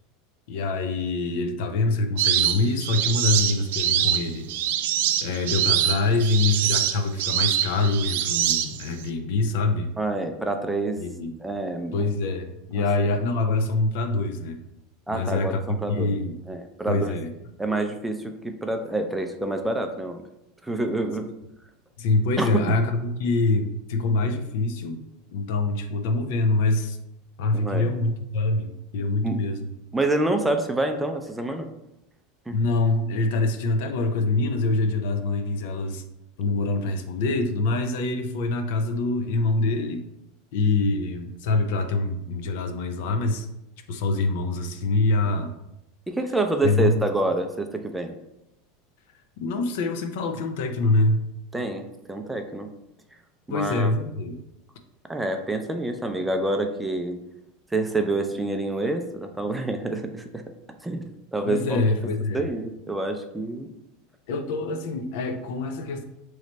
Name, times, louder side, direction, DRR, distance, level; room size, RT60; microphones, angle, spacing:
voice 1, 0.5-4.5 5.2-9.9 11.0-11.3 11.9-14.6 15.1-16.3 16.9-17.3 22.0-25.0 25.3-27.0 27.4-29.7 32.5-36.0 36.4-40.0 40.5-43.5 43.9-45.5 46.6-46.9 49.4-51.3 53.5-54.4 61.5-62.5 64.3-66.0, left 3 dB, 70° left, 6 dB, 0.5 m, -25 dB
sound 1, 2.2-9.0, right 10 dB, 75° right, 0.3 m, -24 dB
voice 2, 10.0-11.0 11.4-12.0 12.7-12.8 15.1-16.2 16.5-17.1 17.6-20.2 20.6-21.3 22.4-22.5 27.5-27.9 29.2-29.4 29.9-31.7 32.5-32.6 45.2-45.4 46.1-48.1 51.5-52.7 53.5-53.9 55.1-57.2 57.7-60.4 60.8-61.8 62.3-63.7, right 2 dB, 10° right, 5 dB, 0.4 m, -27 dB
3.1 x 3.1 x 3.9 m, 0.86 s
supercardioid pair, 110°, 0 cm